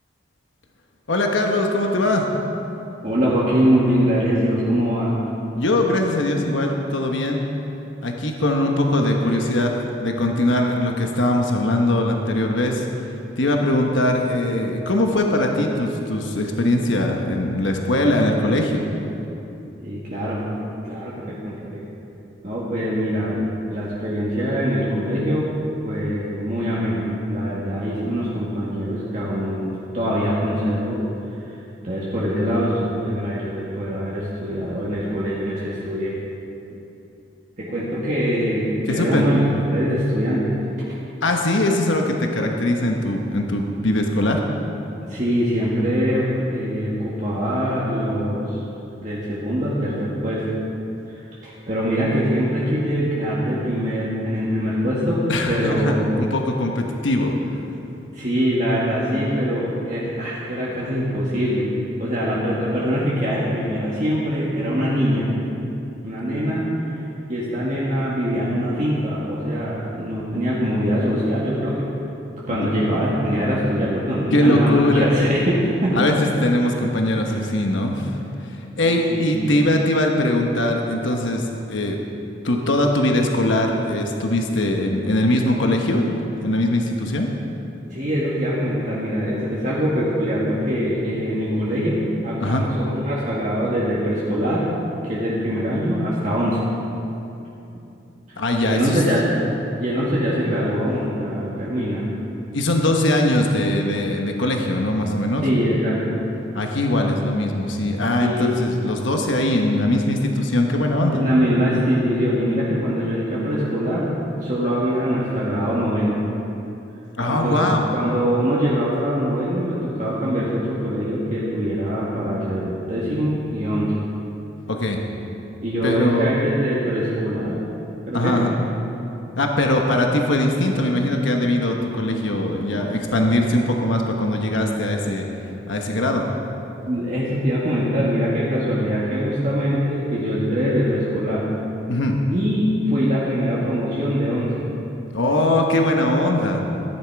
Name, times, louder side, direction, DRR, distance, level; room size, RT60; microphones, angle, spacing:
voice 1, 1.1-2.3 5.5-7.4 8.0-9.7 10.0-12.9 13.4-18.9 38.9-39.2 41.2-44.4 55.3-57.3 72.5-72.7 74.3-75.1 75.9-78.1 78.8-82.0 82.4-87.3 92.4-92.7 98.4-99.0 102.5-105.4 106.5-111.2 117.2-117.9 124.7-125.0 125.8-126.3 128.1-128.5 129.4-135.3 135.7-136.2 141.9-142.2 145.1-146.6, left 1 dB, 90° left, 2 dB, 1.1 m, -21 dB
voice 2, 3.0-5.1 8.6-8.7 9.3-9.5 19.8-20.4 20.8-21.8 22.4-25.5 25.8-31.0 31.8-36.2 37.6-40.6 45.1-48.6 48.9-50.4 51.1-55.2 55.5-56.1 58.1-61.7 62.0-65.3 66.0-66.6 67.3-71.8 72.4-75.9 77.2-77.4 78.8-79.4 87.9-94.6 95.0-96.6 98.3-98.4 98.7-99.3 99.8-102.0 105.4-106.2 108.2-108.6 111.1-114.0 114.4-116.2 117.3-123.9 125.6-127.5 128.0-128.3 136.8-141.4 142.3-144.7, equal, 40° right, -8 dB, 1.7 m, -23 dB
15.0 x 11.0 x 4.7 m, 2.9 s
head